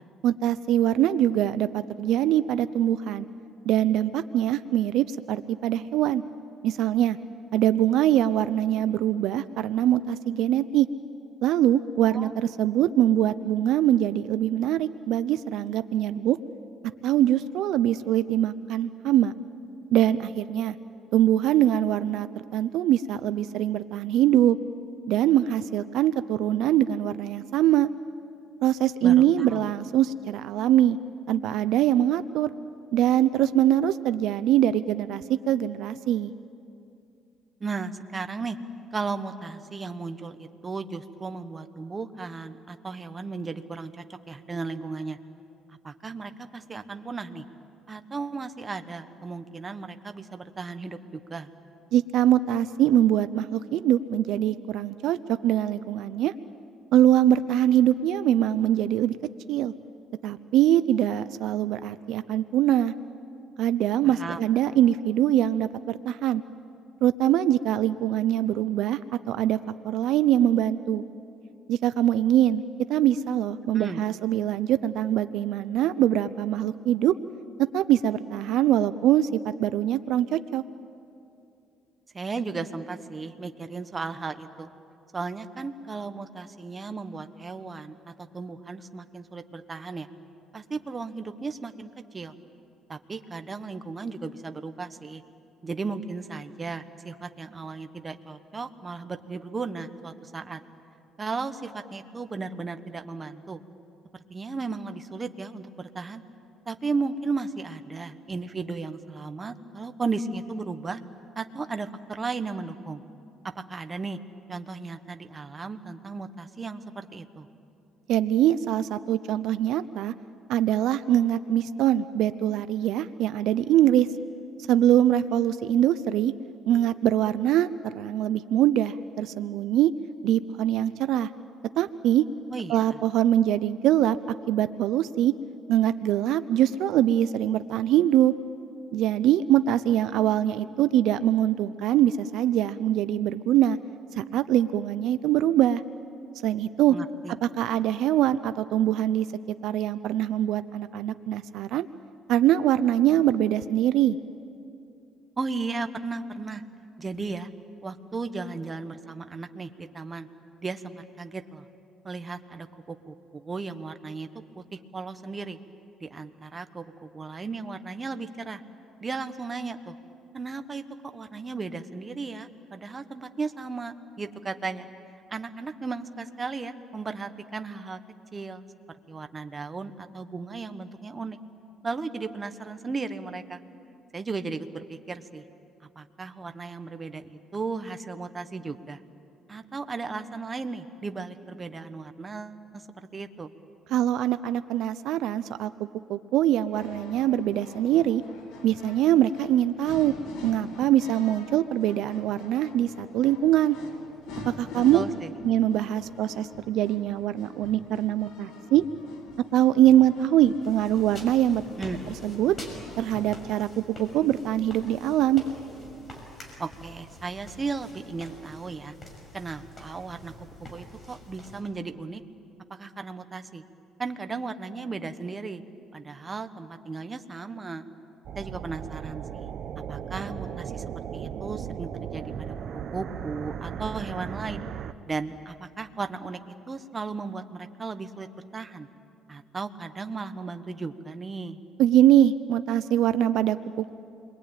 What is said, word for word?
Mutasi warna juga dapat terjadi pada tumbuhan, dan dampaknya mirip seperti pada hewan. Misalnya, ada bunga yang warnanya berubah karena mutasi genetik. Lalu, warna tersebut membuat bunga menjadi lebih menarik bagi serangga penyerbuk atau justru lebih sulit dimakan hama. Dan akhirnya, tumbuhan dengan warna tertentu bisa lebih sering bertahan hidup dan menghasilkan keturunan dengan warna yang sama. Proses Baru ini tahu. berlangsung secara alami, tanpa ada yang mengatur, dan terus-menerus terjadi dari generasi ke generasi. Nah, sekarang nih, kalau mutasi yang muncul itu justru membuat tumbuhan atau hewan menjadi kurang cocok ya dengan lingkungannya. Apakah mereka pasti akan punah nih? Atau masih ada kemungkinan mereka bisa bertahan hidup juga? Jika mutasi membuat makhluk hidup menjadi kurang cocok dengan lingkungannya, peluang bertahan hidupnya memang menjadi lebih kecil, tetapi tidak selalu berarti akan punah. Kadang masih Paham? ada individu yang dapat bertahan, terutama jika lingkungannya berubah atau ada faktor lain yang membantu. Jika kamu ingin, kita bisa loh Hmm. membahas lebih lanjut tentang bagaimana beberapa makhluk hidup tetap bisa bertahan walaupun sifat barunya kurang cocok. Saya juga sempat sih mikirin soal hal itu. Soalnya kan kalau mutasinya membuat hewan atau tumbuhan semakin sulit bertahan ya, pasti peluang hidupnya semakin kecil. Tapi kadang lingkungan juga bisa berubah sih. Jadi mungkin saja sifat yang awalnya tidak cocok malah ber- berguna suatu saat. Kalau sifatnya itu benar-benar tidak membantu, sepertinya memang lebih sulit ya untuk bertahan. Tapi mungkin masih ada individu yang selamat kalau kondisinya itu berubah atau ada faktor lain yang mendukung? Apakah ada nih contoh nyata di alam tentang mutasi yang seperti itu? Jadi, salah satu contoh nyata adalah ngengat biston betularia yang ada di Inggris. Sebelum revolusi industri, ngengat berwarna terang lebih mudah tersembunyi di pohon yang cerah. Tetapi, Oh setelah iya, pohon menjadi gelap akibat polusi, ngengat gelap justru lebih sering bertahan hidup. Jadi, mutasi yang awalnya itu tidak menguntungkan bisa saja menjadi berguna saat lingkungannya itu berubah. Selain itu, mengerti. apakah ada hewan atau tumbuhan di sekitar yang pernah membuat anak-anak penasaran karena warnanya berbeda sendiri? Oh iya, pernah pernah. Jadi ya, waktu jalan-jalan bersama anak nih di taman, dia sempat kaget loh melihat ada kupu-kupu yang warnanya itu putih polos sendiri di antara kupu-kupu lain yang warnanya lebih cerah. Dia langsung nanya tuh, kenapa itu kok warnanya beda sendiri ya? Padahal tempatnya sama, gitu katanya. Anak-anak memang suka sekali ya memperhatikan hal-hal kecil seperti warna daun atau bunga yang bentuknya unik. Lalu jadi penasaran sendiri mereka. Saya juga jadi ikut berpikir sih, apakah warna yang berbeda itu hasil mutasi juga? Atau ada alasan lain nih di balik perbedaan warna seperti itu? Kalau anak-anak penasaran soal kupu-kupu yang warnanya berbeda sendiri, biasanya mereka ingin tahu mengapa bisa muncul perbedaan warna di satu lingkungan. Apakah kamu Betul sih. ingin membahas proses terjadinya warna unik karena mutasi, atau ingin mengetahui pengaruh warna yang berbeda Hmm. tersebut terhadap cara kupu-kupu bertahan hidup di alam? Oke, saya sih lebih ingin tahu ya, kenapa warna kupu-kupu itu kok bisa menjadi unik? Apakah karena mutasi? Kan kadang warnanya beda sendiri, padahal tempat tinggalnya sama. Saya juga penasaran sih, apakah mutasi seperti itu sering terjadi pada kupu-kupu atau hewan lain? Dan apakah warna unik itu selalu membuat mereka lebih sulit bertahan? Atau kadang malah membantu juga nih? Begini, mutasi warna pada kupu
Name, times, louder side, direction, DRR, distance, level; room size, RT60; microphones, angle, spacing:
voice 1, 0.2-3.3 3.7-6.2 6.6-7.2 7.5-10.9 11.4-16.4 17.0-19.3 19.9-20.8 21.1-24.6 25.1-27.9 28.6-31.0 31.3-32.5 32.9-36.3 51.9-56.3 56.9-59.1 59.5-59.7 60.2-62.9 63.6-66.4 67.0-69.0 69.3-71.0 71.7-72.6 72.9-77.1 77.7-80.6 118.1-120.1 120.5-124.1 124.7-126.3 126.7-129.9 130.2-131.3 131.8-132.2 132.7-134.2 134.5-135.3 135.7-138.3 138.9-143.8 144.2-145.8 146.4-147.0 147.6-149.3 149.6-151.9 152.3-154.2 193.9-195.7 196.1-198.2 198.6-200.1 200.4-203.8 204.5-205.0 205.4-208.8 209.5-211.6 212.2-212.5 213.0-215.4 241.8-243.9, right 11 dB, 75° right, 13 dB, 0.6 m, -23 dB
voice 2, 29.0-29.7 37.6-38.6 38.9-45.2 45.8-47.4 47.9-51.5 64.0-64.4 73.7-74.0 82.1-84.7 85.1-90.1 90.5-92.3 92.9-95.2 95.6-100.6 101.2-103.6 104.3-106.2 106.7-111.0 111.3-113.0 113.4-114.2 114.5-117.5 132.5-133.0 146.9-147.3 155.4-156.6 157.0-157.5 157.8-160.3 160.6-161.7 162.0-164.3 164.5-165.6 166.0-168.6 169.0-169.9 170.3-170.8 171.1-174.9 175.3-178.0 178.3-178.6 179.1-181.4 181.8-183.6 184.1-185.4 186.0-189.0 189.5-192.8 193.1-193.5 204.7-205.3 211.7-212.1 216.6-218.9 219.3-220.3 220.7-222.2 222.7-223.6 224.0-225.6 225.9-227.9 228.3-229.5 229.9-230.8 231.1-232.5 232.9-234.6 235.1-236.4 236.7-238.9 239.3-241.6, right 4 dB, 25° right, 8 dB, 1.2 m, -35 dB
sound 1, 196.7-213.4, left 2 dB, 90° left, 5.1 m, -44 dB
sound 2, 210.6-221.6, left 1 dB, 30° left, 6.2 m, -46 dB
sound 3, 228.3-234.9, right 8 dB, 50° right, 1.0 m, -36 dB
28.5 x 23.0 x 9.0 m, 2.6 s
cardioid pair, 125°, 0 cm